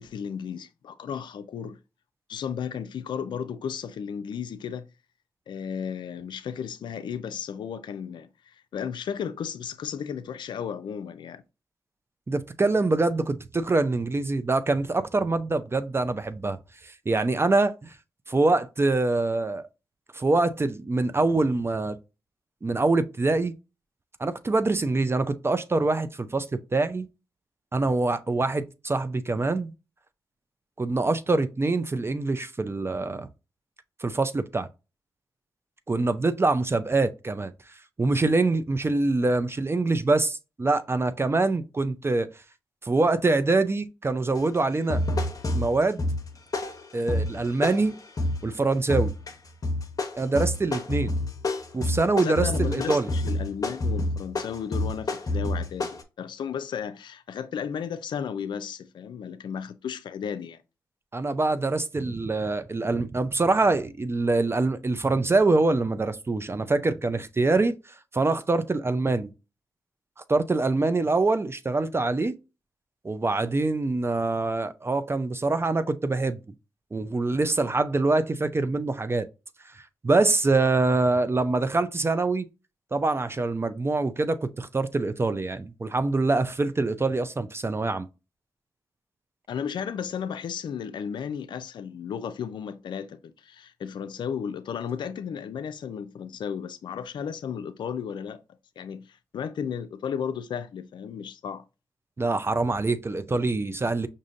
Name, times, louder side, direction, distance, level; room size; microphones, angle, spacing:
voice 1, 0.0-1.8 2.3-4.9 5.5-11.4 52.2-60.6 89.5-98.4 98.8-101.6, left 7 dB, 70° left, 0.4 m, -34 dB
voice 2, 12.3-16.6 16.8-17.9 18.3-19.6 20.1-22.0 22.6-23.5 24.2-27.1 27.7-29.7 30.8-33.3 34.0-34.7 35.9-37.5 38.0-42.3 42.8-45.0 45.5-46.0 46.9-48.0 48.4-49.1 50.2-51.1 51.7-53.1 61.1-67.7 68.1-69.3 70.3-72.4 73.0-76.4 76.9-79.3 80.0-82.5 82.9-88.1 102.2-104.1, right 3 dB, 30° right, 0.5 m, -24 dB
sound 1, 44.4-44.5 44.9-48.5 48.9-49.3 49.6-56.0, left 1 dB, 45° left, 0.8 m, -28 dB
4.9 x 2.6 x 2.6 m
supercardioid pair, 45°, 8 cm